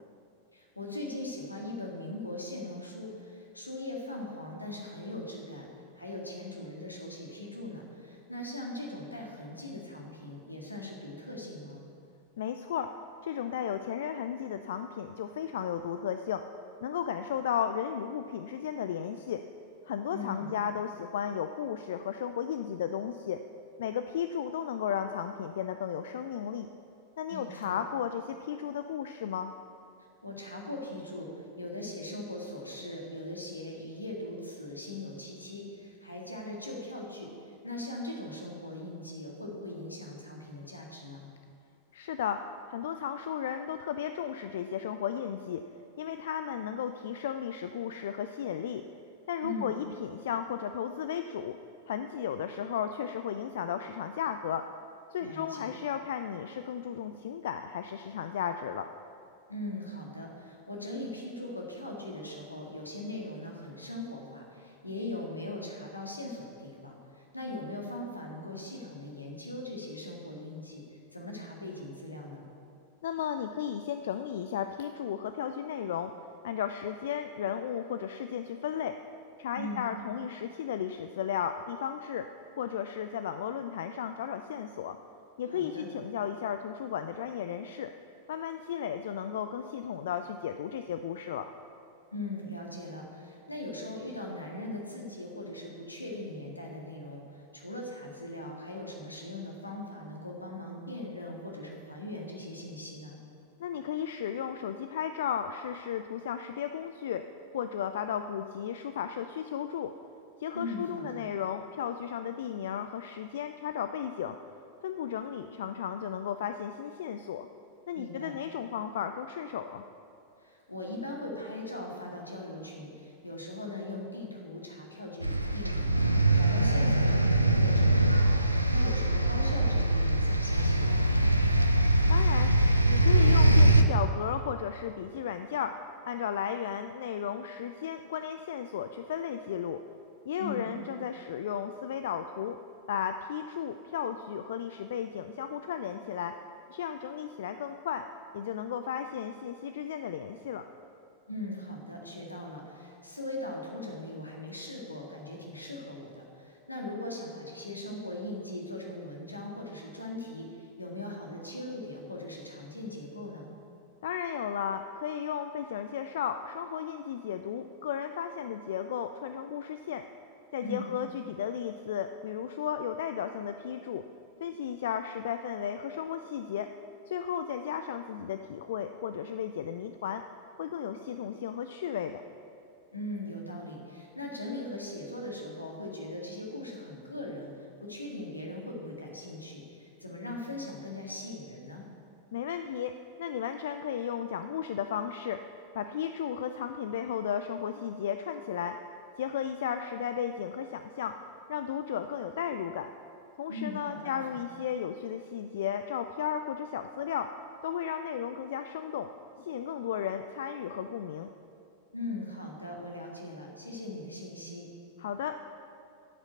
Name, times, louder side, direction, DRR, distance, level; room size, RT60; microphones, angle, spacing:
voice 1, 0.5-5.7 6.0-11.8 20.1-20.5 27.3-27.8 30.2-31.3 31.6-37.3 37.6-41.3 49.4-49.7 55.2-55.7 59.5-70.8 71.1-72.5 79.5-79.9 85.5-85.9 92.1-103.2 110.5-111.2 117.9-118.4 120.4-128.3 128.7-131.5 140.4-140.7 151.3-163.5 170.6-170.9 182.9-191.8 203.5-204.4 211.9-214.7, left 1 dB, 85° left, 0 dB, 1.9 m, -40 dB
voice 2, 12.4-12.9 13.2-16.4 16.8-19.4 19.9-23.4 23.8-26.7 27.2-29.5 41.9-42.4 42.7-45.6 46.0-48.8 49.3-51.6 51.9-54.6 55.1-58.9 73.0-76.1 76.4-79.0 79.4-82.3 82.6-85.0 85.4-87.9 88.3-91.5 103.6-107.2 107.5-109.9 110.4-114.4 114.8-117.5 117.9-119.8 132.1-132.5 132.9-135.7 136.0-139.8 140.3-142.6 142.9-146.4 146.7-148.0 148.3-150.6 164.0-170.0 170.5-174.0 174.4-176.7 177.1-180.2 180.6-182.2 192.3-192.9 193.2-195.4 195.7-198.8 199.2-201.1 201.5-202.9 203.4-207.3 207.6-209.1 209.4-211.3 215.0-215.5, left 9 dB, 60° left, 9 dB, 0.4 m, -34 dB
sound 1, 125.2-133.8, right 1 dB, 85° right, 0.7 m, -23 dB
9.5 x 8.0 x 8.2 m, 2.6 s
figure-of-eight pair, 90°, 0 cm